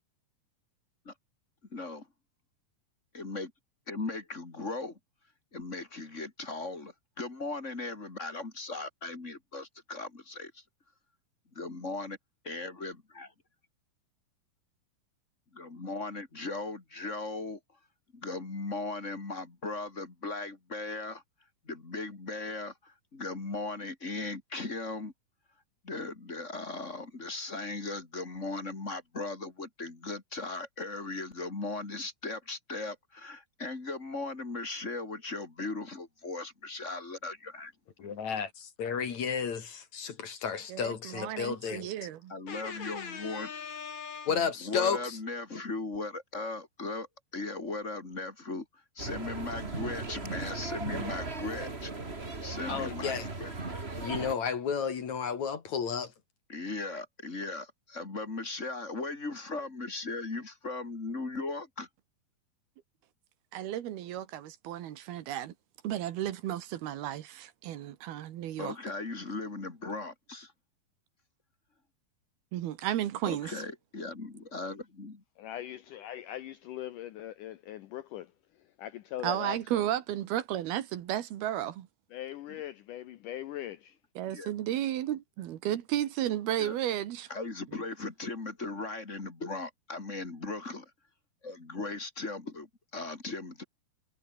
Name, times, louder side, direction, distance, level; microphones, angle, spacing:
voice 1, 1.7-2.0 3.1-3.5 3.9-5.0 5.5-9.6 9.9-10.6 11.5-12.2 12.4-13.3 15.6-17.6 18.1-21.2 21.6-25.1 25.8-37.7 42.3-43.6 44.6-47.1 47.3-51.9 52.4-53.8 56.5-61.9 68.6-70.5 73.3-75.2 84.3-84.5 86.6-86.8 87.3-90.9 91.4-93.6, left 3 dB, 20° left, 2.4 m, -38 dB
voice 2, 38.0-41.9 42.5-45.2 52.7-53.3 54.0-56.1, left 6 dB, 50° left, 3.3 m, -33 dB
voice 3, 40.7-42.3 63.5-65.5 65.8-68.7 72.5-73.6 79.2-81.9 84.2-87.3, right 12 dB, 75° right, 3.4 m, -33 dB
sound 1, 49.0-54.3, right 3 dB, 20° right, 2.4 m, -37 dB
voice 4, 75.4-79.9 82.1-84.0, left 12 dB, 75° left, 2.1 m, -41 dB
omnidirectional pair, 4.5 m